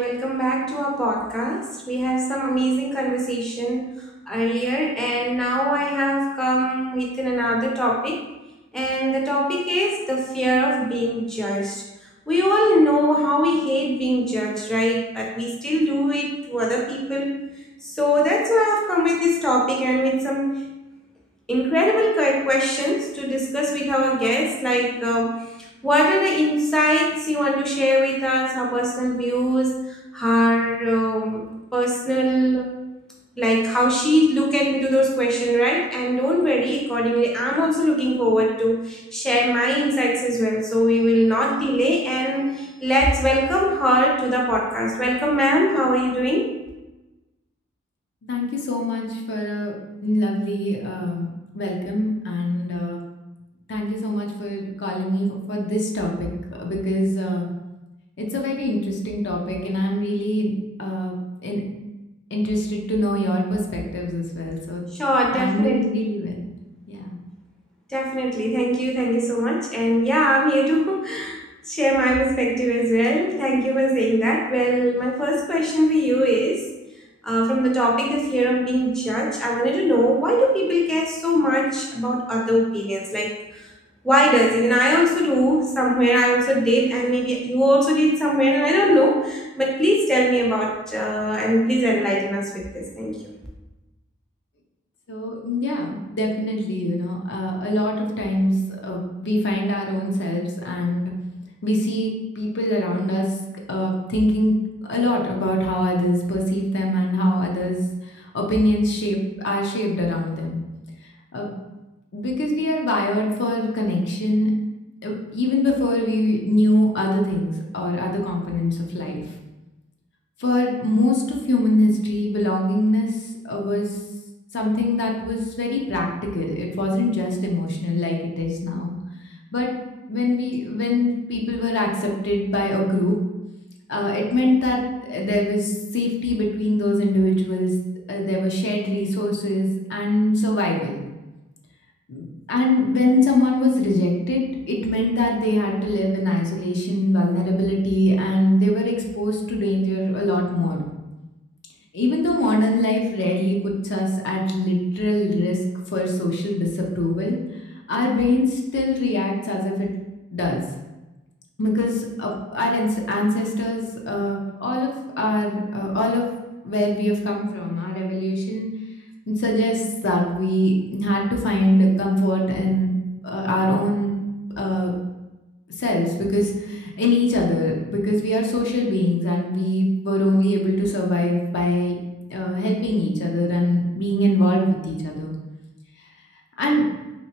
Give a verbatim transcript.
Welcome back to our podcast. We had some amazing conversation earlier, and now I have come with another topic. And the topic is the fear of being judged. We all know how we hate being judged, right? But we still do it to other people. So that's why I've come with this topic and with some incredible que- questions to discuss with our guests, like um, what are the insights you want to share with us, her personal views, her um, personal, like how she look at into those questions, right? And don't worry, accordingly I'm also looking forward to share my insights as well, so we will not delay and let's welcome her to the podcast. Welcome, ma'am. How are you doing? Thank you so much for a lovely uh, welcome, and uh, thank you so much for calling me for, for this topic, uh, because uh, it's a very interesting topic, and I'm really uh, in, interested to know your perspectives as well. So Sure, I'm doing definitely. really well. Yeah. Definitely. Thank you. Thank you so much. And yeah, I'm here to share my perspective as well. Thank you for saying that. Well, my first question for you is uh, from the topic the fear of being judged. I wanted to know, why do people care so much about other opinions? Like, why does it? And I also do somewhere, I also did, and maybe you also did somewhere, and I don't know. But please tell me about uh, and please enlighten us with this. Thank you. So, yeah, definitely, you know, uh, a lot of times uh, we find our own selves, and we see people around us uh, thinking a lot about how others perceive them and how others' opinions shape are shaped around them. Uh, because we are wired for connection, uh, even before we knew other things or other components of life. For most of human history, belongingness uh, was something that was very practical. It wasn't just emotional like it is now. But when we when people were accepted by a group, uh, it meant that uh, there was safety between those individuals. Uh, there were shared resources and survival. And when someone was rejected, it meant that they had to live in isolation, vulnerability, and they were exposed to danger a lot more. Even though modern life rarely puts us at literal risk for social disapproval, our brain still reacts as if it does. Because uh, our ans- ancestors, uh, all of our, uh, all of where we have come from, our evolution suggests that we had to find comfort in uh, our own uh, selves, because in each other, because we are social beings and we were only able to survive by uh, helping each other and being involved with each other. And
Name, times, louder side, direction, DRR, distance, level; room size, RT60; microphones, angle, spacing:
voice 1, 0.0-3.9 4.3-8.2 8.7-11.8 12.3-17.3 18.0-20.6 21.5-25.3 25.8-29.8 30.1-31.4 31.7-32.7 33.4-46.5 65.0-65.8 67.9-71.4 71.7-76.7 77.2-83.3 84.0-93.1, equal, 5° left, -4 dB, 0.5 m, -21 dB
voice 2, 48.2-49.7 50.0-53.0 53.7-56.3 56.6-57.5 58.2-60.5 60.8-61.2 61.4-61.6 62.3-64.8 65.3-66.5 66.9-67.2 95.1-98.5 98.8-101.1 101.6-103.2 103.7-104.5 104.9-107.8 108.3-109.2 109.4-110.6 111.3-111.5 112.1-114.5 115.0-119.2 120.4-123.1 123.4-123.9 124.5-126.1 126.3-128.9 129.5-129.7 130.1-133.2 133.9-134.8 135.1-137.7 138.1-141.0 142.1-150.8 151.9-155.6 155.9-156.7 156.9-157.4 157.9-159.9 160.3-160.6 161.6-164.9 165.2-166.3 166.6-168.7 169.3-172.9 173.2-174.1 174.6-174.9 175.8-182.0 182.3-185.3 186.6-186.8, left 1 dB, 60° left, 0 dB, 0.5 m, -23 dB
3.2 x 2.9 x 2.8 m, 1.0 s
head